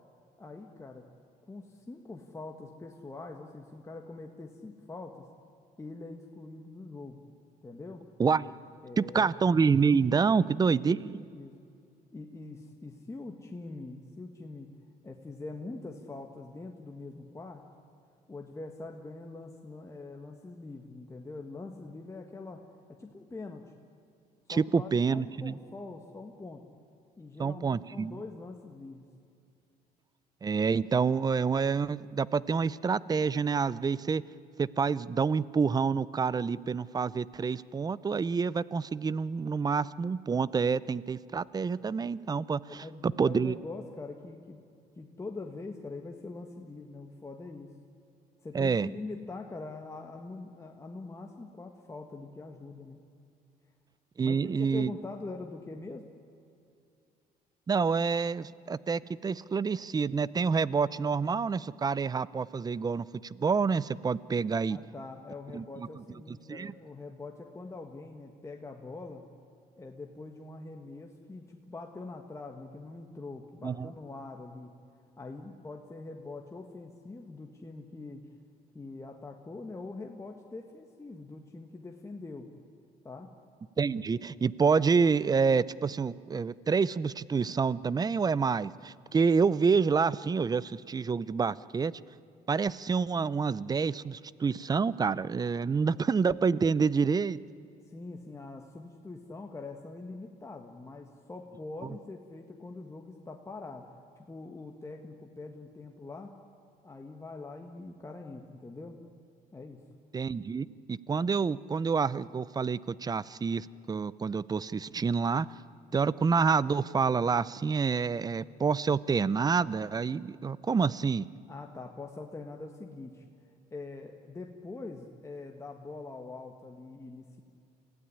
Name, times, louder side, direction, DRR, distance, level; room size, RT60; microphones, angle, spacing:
voice 1, 0.4-1.0 1.5-5.3 5.8-7.2 7.6-8.0 8.8-9.3 10.2-11.0 11.3-11.5 12.1-14.7 15.0-17.6 18.3-22.6 22.9-23.6 24.5-26.6 27.2-29.1 42.7-44.6 45.0-47.7 48.4-53.0 54.2-56.0 64.7-69.2 69.8-74.7 75.2-78.3 78.7-82.5 83.0-83.3 97.8-103.8 104.2-106.3 106.8-109.0 109.5-109.8 121.5-123.2 123.7-127.4, left 3 dB, 15° left, 2 dB, 1.6 m, -43 dB
voice 2, 9.0-11.2 24.5-25.6 27.4-28.2 30.4-34.2 34.6-43.6 48.5-48.9 54.2-54.9 57.7-63.1 63.4-64.8 65.5-65.9 66.3-66.7 73.6-73.9 83.8-91.9 92.5-97.4 110.1-115.5 115.9-121.3, right 5 dB, 25° right, 20 dB, 0.6 m, -28 dB
26.0 x 16.0 x 9.9 m, 2.5 s
cardioid pair, 110°, 17 cm